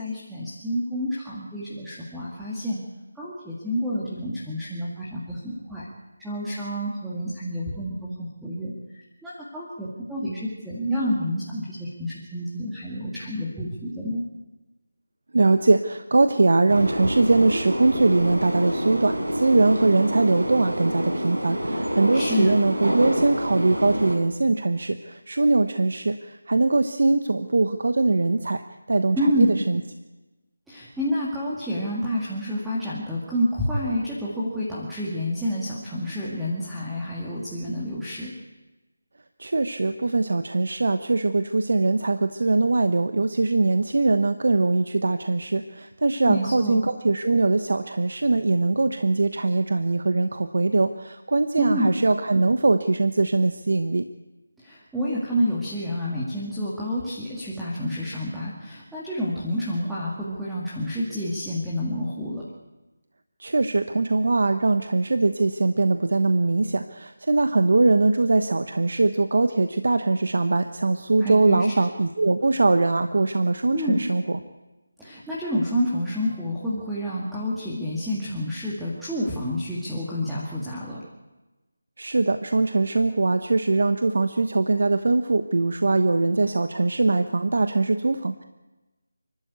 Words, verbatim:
在选新工厂位置的时候啊，发现高铁经过的这种城市呢，发展会很快，招商和人才流动都很活跃。那么高铁它到底是怎样影响这些城市经济还有产业布局的呢？了解，高铁啊，让城市间的时空距离呢大大的缩短，资源和人才流动啊更加的频繁。很多企业是，呢会优先考虑高铁沿线城市、枢纽城市，还能够吸引总部和高端的人才，带动产业的嗯，升级。哎，那高铁让大城市发展得更快，这个会不会导致沿线的小城市人才还有资源的流失？确实，部分小城市啊，确实会出现人才和资源的外流，尤其是年轻人呢，更容易去大城市。但是啊，没靠近高铁错，枢纽的小城市呢，也能够承接产业转移和人口回流。关键啊，还是要嗯。看能否提升自身的吸引力。我也看到有些人啊，每天坐高铁去大城市上班，那这种同城化会不会让城市界限变得模糊了？确实，同城化让城市的界限变得不再那么明显。现在很多人呢住在小城市，坐高铁去大城市上班，像苏还州、真是，廊坊，已经有不少人啊过上了双城生嗯，活。那这种双重生活会不会让高铁沿线城市的住房需求更加复杂了？是的，双城生活啊，确实让住房需求更加的丰富。比如说啊，有人在小城市买房，大城市租房，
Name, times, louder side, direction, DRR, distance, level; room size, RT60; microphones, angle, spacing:
voice 1, 0.0-2.8 3.2-5.9 6.2-14.2 22.1-22.5 29.2-29.6 30.7-38.3 46.2-46.8 51.6-51.9 54.6-62.4 71.2-71.8 73.7-74.0 75.0-81.0, equal, 5° right, -8 dB, 2.3 m, -29 dB
voice 2, 15.3-28.6 28.9-29.8 39.4-54.0 63.4-74.4 82.0-88.4, right 3 dB, 65° right, 9 dB, 1.1 m, -22 dB
sound 1, 16.7-24.2, equal, 90° right, 5.5 m, -27 dB
28.5 x 12.5 x 8.4 m, 1.1 s
figure-of-eight pair, 170°, 0 cm